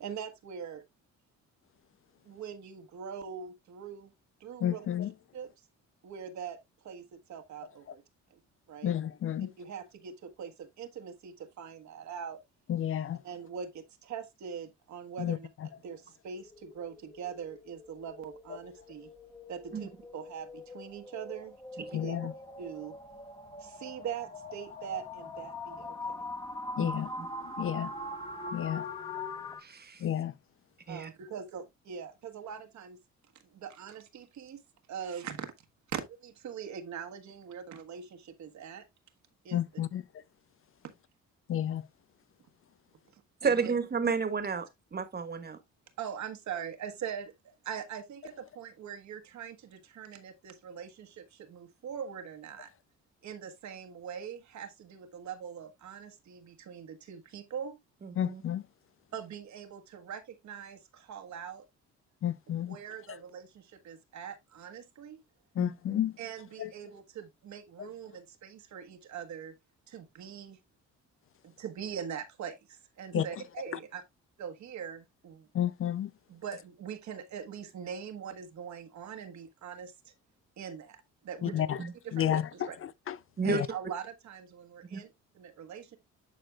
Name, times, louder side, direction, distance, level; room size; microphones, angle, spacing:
voice 1, 0.0-0.8 2.2-4.1 4.4-4.9 5.3-5.5 6.0-6.6 6.8-7.0 7.3-8.0 8.7-8.9 9.6-12.4 13.2-19.1 19.5-22.3 22.6-22.9 23.6-26.3 30.9-33.0 33.5-34.6 34.9-35.5 35.9-38.8 39.4-39.8 43.4-43.7 46.0-47.3 47.6-52.7 53.2-57.8 59.1-61.6 62.7-65.2 66.2-69.5 69.9-70.6 71.4-74.0 74.4-75.5 76.3-79.9 80.6-81.0 81.2-81.6 82.0-82.8 83.4-86.0, right 7 dB, 70° right, 1.3 m, -42 dB
voice 2, 4.6-5.1 8.8-9.5 12.7-13.2 15.2-15.4 21.9-22.3 26.8-27.1 27.6-27.9 28.5-28.8 30.0-30.3 39.5-40.0 41.5-41.8 58.2-58.6 62.2-62.8 65.6-66.1 66.6-66.7 67.8-67.9 73.1-73.3 75.5-76.1 81.4-81.8 82.1-83.2 83.5-83.7, left 10 dB, 45° left, 0.5 m, -31 dB
sound 1, 16.4-29.6, left 2 dB, 15° left, 1.3 m, -42 dB
voice 3, 26.8-27.3 29.6-30.0 30.9-31.0 43.4-44.7 44.9-45.6 58.0-58.4 65.6-66.1 73.1-73.2 81.8-81.9 83.4-83.7 84.9-85.0, right 5 dB, 30° right, 1.4 m, -32 dB
11.0 x 4.4 x 2.3 m
cardioid pair, 90°, 30 cm